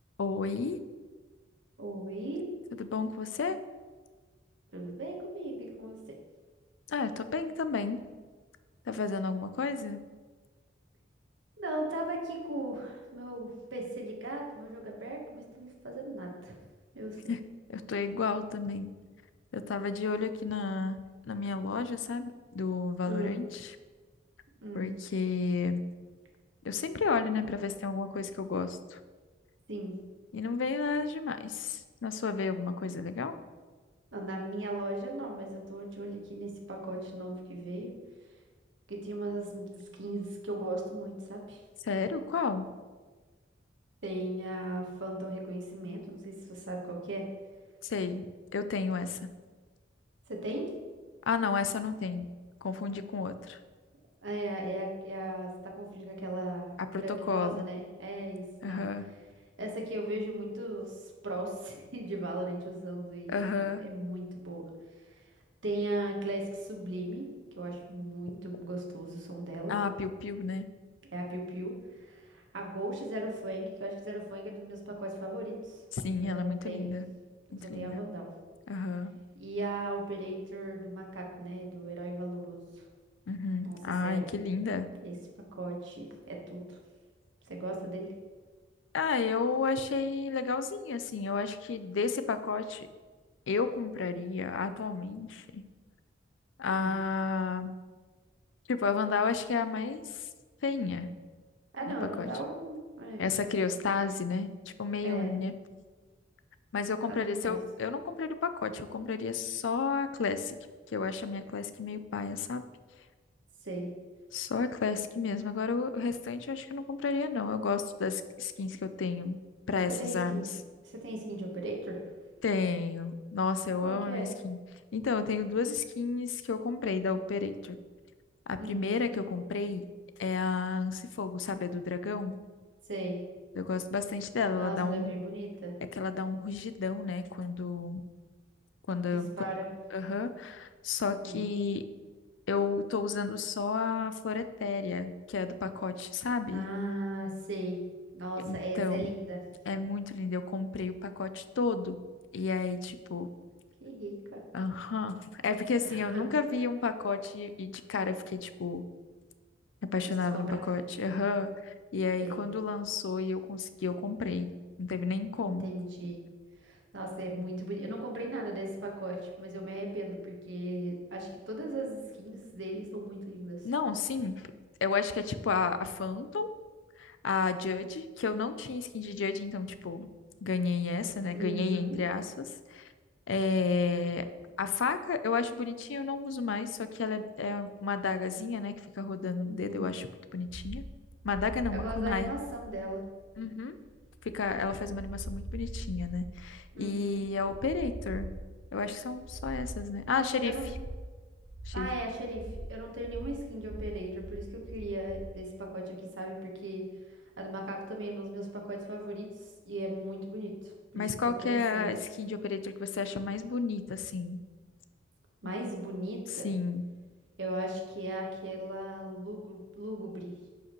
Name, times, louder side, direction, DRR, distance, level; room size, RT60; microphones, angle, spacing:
voice 1, 0.2-0.8 2.8-3.6 6.9-8.0 8.9-10.0 17.3-17.4 17.7-18.9 19.5-21.0 21.3-23.7 24.7-25.8 26.6-29.0 30.3-33.3 41.9-42.7 47.8-48.3 48.5-49.2 51.3-52.3 52.6-53.6 56.8-57.6 58.6-59.0 63.3-63.8 69.7-70.7 75.9-77.1 77.5-78.0 78.7-79.1 83.3-84.9 88.9-92.9 93.5-95.6 96.6-97.7 98.7-100.2 100.6-101.1 101.9-102.3 103.2-104.5 104.8-105.5 106.7-110.5 110.9-112.6 114.3-119.4 119.7-120.4 122.4-124.6 124.9-127.8 128.5-129.9 130.2-132.4 133.5-135.1 136.0-138.0 138.9-139.3 139.9-141.8 142.5-146.7 148.4-149.1 149.7-152.0 152.3-153.3 154.5-158.8 159.9-164.5 164.8-165.7 173.6-174.5 174.8-176.5 177.0-180.1 180.4-182.9 183.3-184.3 184.6-190.1 190.3-190.8 191.2-192.3 193.4-193.8 194.2-198.3 198.7-200.5 201.7-201.9 211.0-214.4 215.4-215.5 216.4-216.8, left 4 dB, 85° left, 11 dB, 0.5 m, -32 dB
voice 2, 1.8-2.5 4.7-6.2 11.6-16.6 16.9-17.3 23.0-23.3 24.6-24.9 29.7-29.9 34.1-37.9 38.9-41.6 44.0-47.3 50.3-50.7 54.2-58.8 59.6-63.3 63.8-64.6 65.1-65.2 65.6-67.3 67.5-69.7 71.1-75.8 76.2-76.9 77.6-78.3 79.3-82.8 83.6-84.2 85.0-85.1 85.5-86.8 87.5-88.1 96.6-97.0 101.7-103.2 105.0-105.3 107.1-107.6 113.6-113.9 120.0-120.5 120.8-122.0 123.8-124.3 128.6-128.8 132.9-133.2 134.5-135.7 139.1-139.7 141.2-141.5 146.5-147.8 148.1-149.4 153.8-154.4 155.8-156.2 160.2-160.6 162.2-162.4 165.4-166.2 166.6-173.7 181.3-182.0 189.4-189.9 191.7-193.0 196.7-197.2 200.1-200.6 201.7-202.4 202.7-211.0 211.4-211.9 215.4-216.5 217.4-220.3, right 1 dB, 80° right, 0 dB, 1.4 m, -37 dB
sound 1, 190.5-205.4, right 1 dB, 35° right, 0.5 m, -42 dB
11.0 x 4.9 x 3.1 m, 1.4 s
head